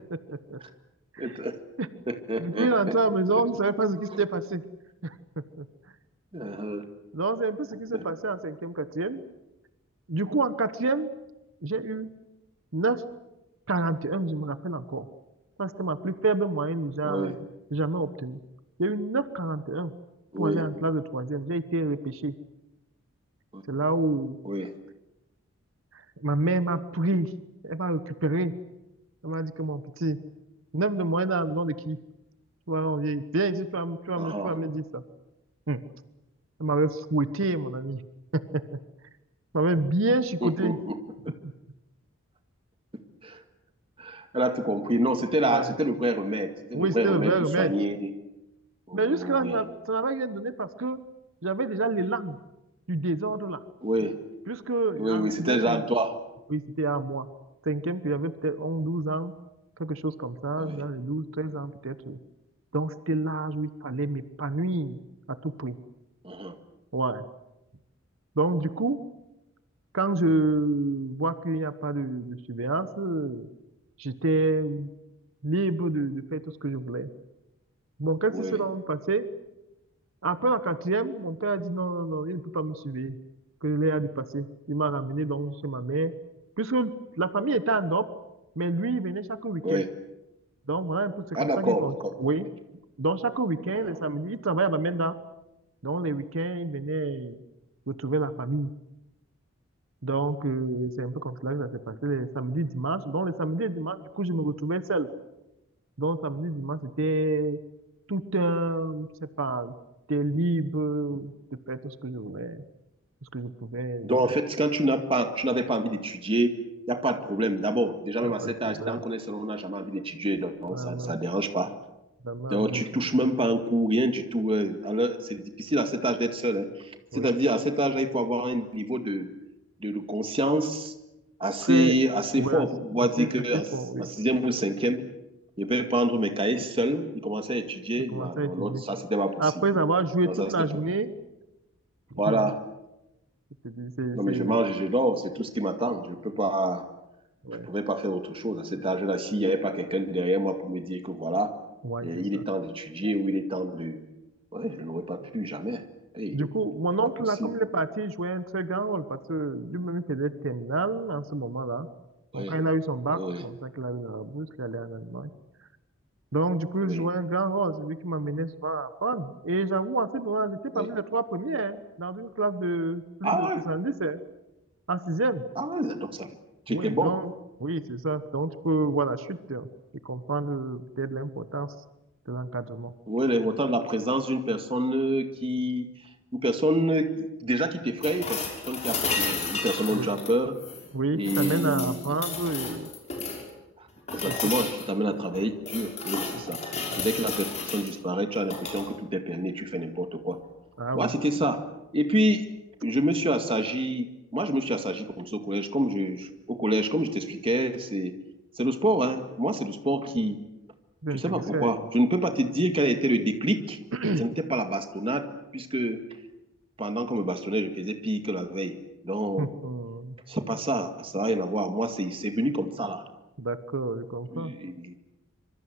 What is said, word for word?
Depuis l'entrée à la maison, on ne savait pas ce qui s'était passé. Donc, c'est un peu ce qui s'est passé en cinquième, quatrième. Du coup, en quatrième, j'ai eu neuf virgule quarante et un, je me rappelle encore. Ça, c'était ma plus faible moyenne déjà oui. jamais obtenue. J'ai eu neuf virgule quarante et un pour oui. aller en classe de troisième. J'ai été repêché. C'est là où oui. ma mère m'a pris, elle m'a récupéré. Elle m'a dit que mon petit, neuf de moyenne dans le nom de qui? Viens ici, tu vas me dire ça. Hum. Elle m'avait fouetté, mon ami. Elle m'avait bien chicoté. Elle a tout compris. Non, c'était le vrai remède. Oui, c'était le vrai remède. Mais jusque-là, ça n'avait rien donné parce que j'avais déjà l'élan du désordre là. Oui. Puisque, oui, oui, c'était déjà à toi. Oui, c'était à moi. Cinquième, puis j'avais peut-être onze, douze ans, quelque chose comme ça, oui. dans les douze, treize ans peut-être. Donc c'était l'âge où il fallait m'épanouir à tout prix. Mm-hmm. Ouais. Donc du coup, quand je vois qu'il n'y a pas de, de surveillance, j'étais libre de, de faire tout ce que je voulais. Bon, qu'est-ce qui s'est passé? Après la quatrième, mon père a dit non, non, non, il ne peut pas me surveiller, que l'air a dépassé. Il m'a ramené donc chez ma mère, puisque la famille était en Europe, mais lui, il venait chaque week-end. Oui. Donc voilà un peu ce que ah, ça qui Oui. Donc chaque week-end, le samedi, il travaille à Bamenda. Donc les week-ends, il venait retrouver la famille. Donc euh, c'est un peu comme cela que ça s'est passé les samedis, dimanches. Donc les samedis et dimanches, du coup, je me retrouvais seul. Donc samedi, dimanche, c'était tout un, je sais pas, j'étais libre de faire tout ce que je voulais, tout ce que je pouvais. Donc en fait, quand tu n'as pas, tu n'avais pas envie d'étudier, il n'y a pas de problème. D'abord, déjà même à cet âge, tant qu'on est seul, on n'a jamais envie d'étudier, donc non, ça ne dérange pas. Donc tu ne touches même pas un cours, rien du tout. Alors c'est difficile à cet âge d'être seul. Hein. C'est-à-dire à cet âge-là, il faut avoir un niveau de, de, de conscience assez, assez fort pour pouvoir dire que en sixième ou cinquième, je vais prendre mes cahiers seul, il commençait à étudier. Bah, à étudier. Ça, c'était pas possible. Après avoir joué non, toute la journée. Voilà. C est, c est, non, mais je mange et je dors, c'est tout ce qui m'attend. Je ne peux pas, ouais. je pouvais pas faire autre chose. À cet âge-là, s'il n'y avait pas quelqu'un derrière moi pour me dire que voilà, ouais, il est temps d'étudier ou il est temps de. Ouais, je n'aurais pas pu jamais. Hey, du coup, mon oncle, là, comme il est parti, jouait un très grand rôle parce que lui-même faisait terminal en ce moment-là. Oui. Quand il a eu son bac, oui. c'est comme ça qu'il a eu dans la bouche, qu'il allait en Allemagne. Donc, du coup, il jouait un grand rôle, c'est lui qui m'amenait souvent à apprendre. Et j'avoue, en fait, j'étais parmi oui. les trois premiers hein, dans une classe de plus ah de soixante-dix, hein, en sixième. Ah ouais, donc ça, tu étais oui, bon. Donc, oui, c'est ça. Donc, tu peux voir la chute hein, et comprendre peut-être l'importance de l'encadrement. Oui, l'importance de la présence d'une personne qui, une personne déjà qui t'effraie, une personne qui a une personne dont tu as peur. Oui, qui t'amène à apprendre. Et... Exactement, qui t'amène à travailler dur. Oui, c'est ça. Et dès que la personne disparaît, tu as l'impression que tout est permis, tu fais n'importe quoi. Ah, ouais, ouais c'était ça. Et puis, je me suis assagi. Moi, je me suis assagi comme ça au collège. Comme je, au collège, comme je t'expliquais, c'est le sport. Hein. Moi, c'est le sport qui. Je ne sais pas pourquoi. Je ne peux pas te dire quel était le déclic. Ce n'était pas la bastonnade, puisque pendant qu'on me bastonnait, je faisais pire que la veille. Donc, c'est pas ça. Ça n'a rien à voir. Moi, c'est venu comme ça, là. D'accord, je comprends.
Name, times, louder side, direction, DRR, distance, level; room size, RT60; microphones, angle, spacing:
voice 1, 0.1-0.6 1.1-1.4 1.8-1.9 2.4-4.6 5.0-5.1 5.6-5.7 7.1-9.2 10.1-11.1 11.6-12.1 12.7-13.0 13.7-15.1 15.6-17.4 17.7-18.4 18.8-19.9 20.4-22.3 23.7-24.4 26.2-27.3 27.6-28.5 29.2-30.2 30.7-32.0 32.7-35.0 35.7-35.8 36.6-38.0 38.3-38.6 39.5-40.8 41.4-41.5 45.4-45.7 46.7-47.7 48.9-51.0 51.4-52.4 52.9-53.6 54.5-55.9 56.5-57.3 57.6-59.3 59.8-62.2 62.7-65.0 65.3-65.8 66.9-67.2 68.4-69.0 69.9-73.5 74.0-74.9 75.4-77.1 78.0-79.3 80.2-83.2 83.6-86.1 86.6-88.1 88.6-89.8 90.7-92.5 93.0-95.1 95.8-97.4 97.9-98.7 100.0-105.1 106.0-107.6 108.1-109.7 110.1-111.3 111.7-112.6 113.3-114.2 118.2-119.0 120.7-121.1 122.2-123.1 127.1-127.3 131.6-132.0 132.4-132.6 133.0-134.1 138.1-138.8 139.4-141.1 142.1-142.5 143.6-144.6 147.4-147.7 151.8-152.4 155.2-155.3 156.3-161.9 162.3-165.3 166.3-174.2 174.9-175.4 176.7-177.3 177.6-179.7 180.0-181.7 182.3-182.9 189.9-190.1 190.9-192.9 194.2-194.6 195.1-195.2 196.9-197.0 200.8-201.1 211.0-211.8 213.9-214.3 219.4-220.1 223.4-224.5, right 2 dB, 80° right, 13 dB, 1.1 m, -28 dB
voice 2, 1.2-1.5 2.1-2.7 6.3-6.8 7.9-8.0 17.0-17.3 20.3-20.6 23.5-23.6 24.5-24.7 34.2-34.5 40.4-40.9 43.2-43.4 44.0-47.3 47.6-48.1 48.9-49.6 53.8-54.1 55.0-56.2 60.6-60.8 66.2-66.5 78.3-78.6 89.6-89.9 91.4-92.1 93.7-94.0 114.0-116.6 116.9-121.7 122.5-129.3 129.8-130.9 131.4-133.7 134.0-135.0 135.6-139.5 140.2-140.5 142.2-142.6 144.1-146.9 147.5-151.5 152.0-154.0 154.5-155.8 156.1-156.4 157.4-157.5 162.3-162.5 163.1-163.5 166.8-167.1 170.7-170.9 173.2-173.6 175.6-176.3 176.7-177.2 183.1-185.9 186.3-190.6 191.1-192.1 193.8-193.9 194.1-200.4 201.0-201.6 201.9-202.5 202.8-204.1 204.3-208.1 208.6-210.4 211.1-213.8 214.2-215.3 215.5-216.1 216.8-219.5 220.3-223.1 224.3-225.1, right 1 dB, 25° right, 7 dB, 2.0 m, -27 dB
sound 1, 188.0-190.9 191.2-193.5 194.1-194.9 195.3-197.9 198.4-198.9 200.9-201.0, left 4 dB, 30° left, 6.1 m, -32 dB
26.0 x 24.0 x 8.1 m, 0.93 s
head